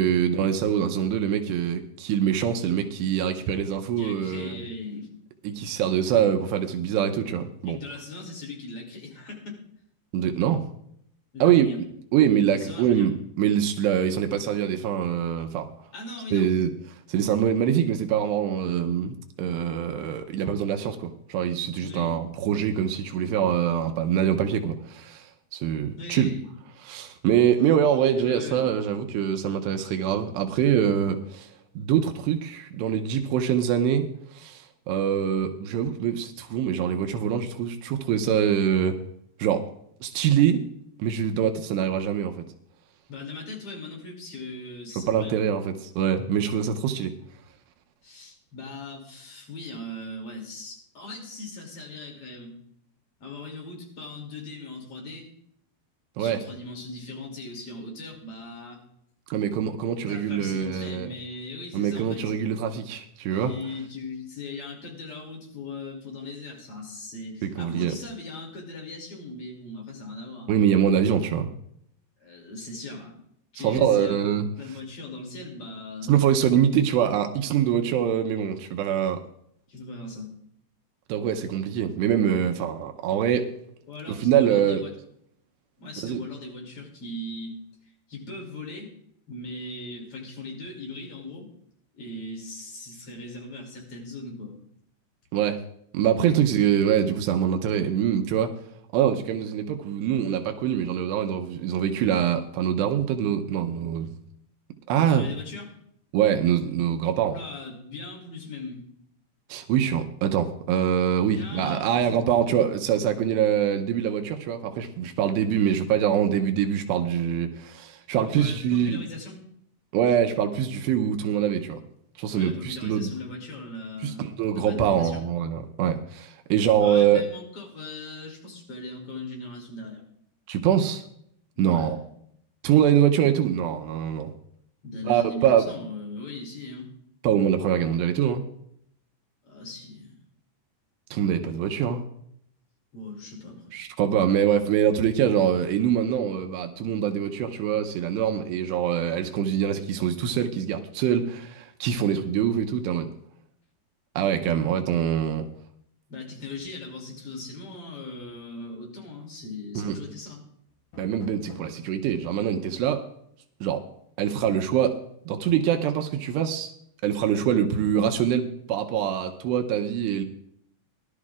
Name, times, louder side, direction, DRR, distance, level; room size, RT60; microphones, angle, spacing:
voice 1, 0.0-4.6 5.4-7.8 10.1-10.7 11.4-11.7 12.1-15.7 16.3-16.7 17.1-25.3 25.5-26.3 26.9-34.1 34.3-39.0 39.4-39.6 40.0-40.6 41.0-42.4 45.1-47.1 56.2-56.4 59.3-61.1 61.7-63.5 67.4-68.0 70.5-71.5 73.6-74.5 76.1-79.2 81.1-83.5 84.1-84.8 86.0-86.2 95.3-95.6 95.9-98.5 98.9-104.1 104.9-105.3 106.1-107.4 109.5-119.0 119.9-121.8 122.2-123.1 124.0-127.2 130.5-131.0 131.6-132.0 132.6-134.3 135.1-135.7 137.2-138.4 141.1-142.0 143.7-153.1 154.2-155.5 159.8-160.0 161.0-163.0 163.6-163.8 164.2-165.0 165.3-166.7 167.0-170.2, right 9 dB, 85° right, 5 dB, 2.9 m, -24 dB
voice 2, 4.0-5.1 7.6-9.6 11.3-11.8 12.4-13.1 15.9-16.5 21.8-22.2 26.0-26.4 28.1-28.7 43.1-45.4 48.0-52.6 53.2-55.3 56.2-58.8 60.1-62.3 63.3-70.5 72.2-73.2 73.5-76.1 79.7-80.3 83.9-84.9 85.8-87.6 87.8-88.9 89.3-91.5 91.9-94.6 96.0-96.3 105.0-105.8 107.2-108.8 111.2-112.6 118.2-119.4 122.3-125.2 126.7-130.0 131.5-132.0 134.8-136.9 139.4-140.2 142.9-143.8 156.1-160.4, left 2 dB, 40° left, 0 dB, 3.1 m, -39 dB
Door, 160.7-161.9, left 2 dB, 80° left, 5.4 m, -46 dB
21.0 x 12.0 x 2.4 m, 0.70 s
omnidirectional pair, 4.8 m